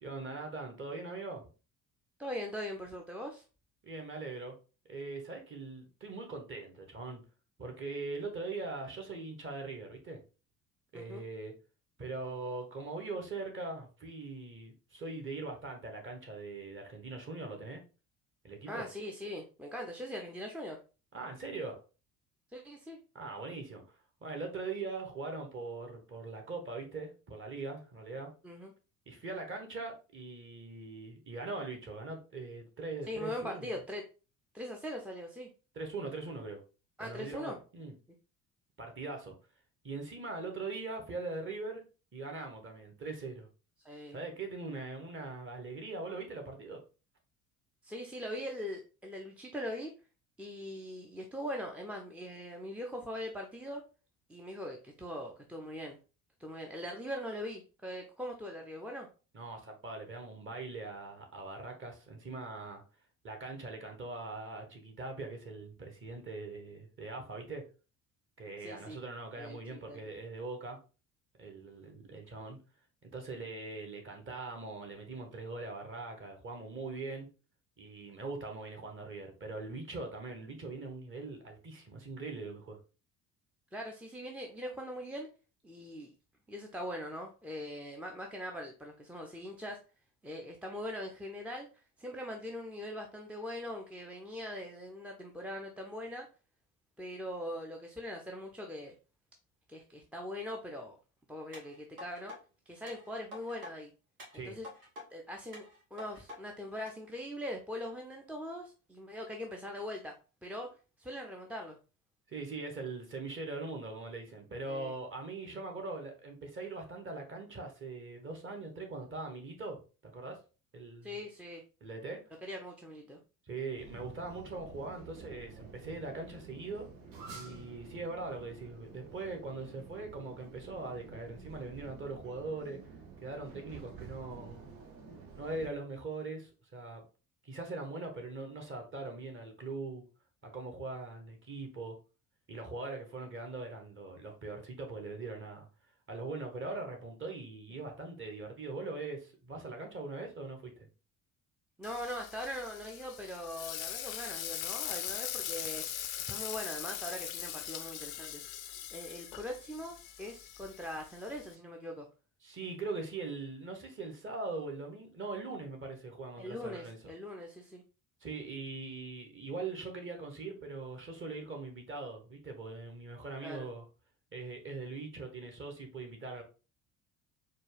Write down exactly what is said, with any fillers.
¿Qué onda, Nathan? ¿Todo bien, amigo? Todo bien, todo bien, por suerte, ¿vos? Bien, me alegro. Eh, ¿sabés que el- estoy muy contento, chabón? Porque el otro día yo soy hincha de River, ¿viste? Ujú. Eh, pero como vivo cerca, fui, soy de ir bastante a la cancha de, de Argentinos Juniors, ¿lo tenés? ¿El Ah, equipo? sí, sí, me encanta. Yo soy Argentina Junior. Ah, ¿en serio? Sí, sí. Ah, buenísimo. Bueno, el otro día jugaron por, por la Copa, ¿viste? Por la Liga, en realidad. Ujú. Y fui a la cancha y, y ganó el bicho, ganó eh, tres Sí, muy buen partido. 3 Tres, tres a cero salió, sí. tres uno tres uno creo. Ah, Pero nos tres dieron uno. un partidazo. Y encima al otro día fui a la de River y ganamos también, tres cero. Sí. ¿Sabés qué? Tengo una, una alegría. ¿Vos lo viste los partidos? Sí, sí, lo vi, el, el de Luchito lo vi y, y estuvo bueno. Es más, eh, mi viejo fue a ver el partido y me dijo que, que estuvo, que estuvo muy bien. Que estuvo muy bien. El de River no lo vi. Que- ¿Cómo estuvo el de River? Bueno. No, zarpado, le pegamos un baile a, a Barracas. Encima la cancha le cantó a Chiquitapia, que es el presidente de, de A F A, ¿viste? Que Sí, a nosotros sí. no nos cae muy Eh, bien chiquita. porque es de Boca, el, el, el chabón. Entonces le, le cantamos, le metimos tres goles a Barraca, jugamos muy bien y me gusta cómo viene jugando River. Pero el bicho también, el bicho viene a un nivel altísimo, es increíble lo que juega. Claro, sí, sí, viene, viene jugando muy bien y, y eso está bueno, ¿no? Eh, más, más que nada para, para los que somos así hinchas, eh, está muy bueno en general. Siempre mantiene un nivel bastante bueno, aunque venía de, de una temporada no tan buena, pero lo que suelen hacer mucho que, que es que está bueno, pero un poco medio que, que te caga, ¿no? Que salen jugadores muy buenos de ahí. Sí, Entonces eh, hacen unos, unas temporadas increíbles, después los venden todos y medio que hay que empezar de vuelta, pero suelen remontarlo. sí, sí, es el semillero del mundo, como le dicen. Eh, Pero a mí yo me acuerdo, la- empecé a ir bastante a la cancha hace dos años, tres, cuando estaba Milito, ¿te acordás? El, sí, sí, el D T. lo quería mucho, Milito. Sí, me gustaba mucho cómo jugaba, entonces empecé a ir a la cancha seguido y sí, es verdad lo que decís. Después, cuando se fue, como que empezó a decaer. Encima le vendieron a todos los jugadores, quedaron técnicos que no, no eran los mejores, o sea, quizás eran buenos, pero no, no se adaptaron bien al club, a cómo juegan el equipo. Y los jugadores que fueron quedando eran lo- los peorcitos porque le vendieron a, a los buenos. Pero ahora repuntó y, y es bastante divertido. ¿Vos lo ves? ¿Vas a la cancha alguna vez o no fuiste? No, no, hasta ahora no, no he ido, pero la verdad con ganas, digo, ¿no? Alguna vez porque está muy bueno, además, ahora que tienen partidos muy interesantes. El, el próximo es contra San Lorenzo, si no me equivoco. Sí, creo que sí, el, no sé si el sábado o el domingo, no, el lunes me parece que juegan El contra San lunes, el Lorenzo. lunes, sí, sí. Sí, y igual yo quería conseguir, pero yo suelo ir como invitado, ¿viste? Porque mi mejor Claro. amigo es, es del bicho, tiene socio y puede invitar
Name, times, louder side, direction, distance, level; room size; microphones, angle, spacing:
voice 1, 0.0-1.5 3.8-4.6 4.9-7.2 7.6-10.2 10.9-11.5 12.0-17.8 18.4-18.9 21.1-21.8 23.1-28.3 29.1-33.7 35.7-36.6 37.0-37.9 38.8-39.4 39.8-41.8 42.1-43.5 44.1-46.8 59.3-62.8 63.2-67.6 68.4-70.8 71.4-72.6 73.0-77.3 77.8-82.8 104.3-104.6 112.3-120.4 120.7-121.2 121.8-122.2 123.5-126.9 127.3-132.8 133.2-134.7 135.4-137.0 137.4-140.0 140.4-142.0 142.5-145.7 146.1-150.7 162.4-167.0 168.2-173.8 174.3-176.4, right 3 dB, 30° right, 1.2 m, -41 dB
voice 2, 2.2-3.4 10.9-11.2 18.7-20.8 22.5-23.0 28.4-28.7 33.1-34.1 34.5-35.5 37.0-37.6 43.8-44.2 47.8-49.9 50.4-53.8 54.3-56.0 56.4-59.1 68.6-69.0 69.3-70.0 83.7-85.3 85.6-86.1 86.5-89.8 90.2-91.7 92.0-96.3 97.0-98.9 99.7-101.0 101.3-102.3 102.7-103.9 104.4-104.7 105.1-105.7 105.9-110.1 110.4-110.7 111.0-111.8 114.7-114.9 121.0-121.6 122.4-123.2 151.8-155.8 156.3-158.4 158.9-162.1 166.4-167.8 173.4-173.7, left 1 dB, 5° right, 0.5 m, -41 dB
sound 1, 101.5-102.4 102.9-103.7 104.2-105.1 105.5-106.4 106.9-107.0, left 1 dB, 85° right, 1.2 m, -48 dB
sound 2, 123.8-135.7, right 5 dB, 65° right, 0.9 m, -50 dB
Frying (food), 151.8-161.5, left 11 dB, 70° left, 0.5 m, -41 dB
4.2 x 2.3 x 3.3 m
figure-of-eight pair, 55°, 42 cm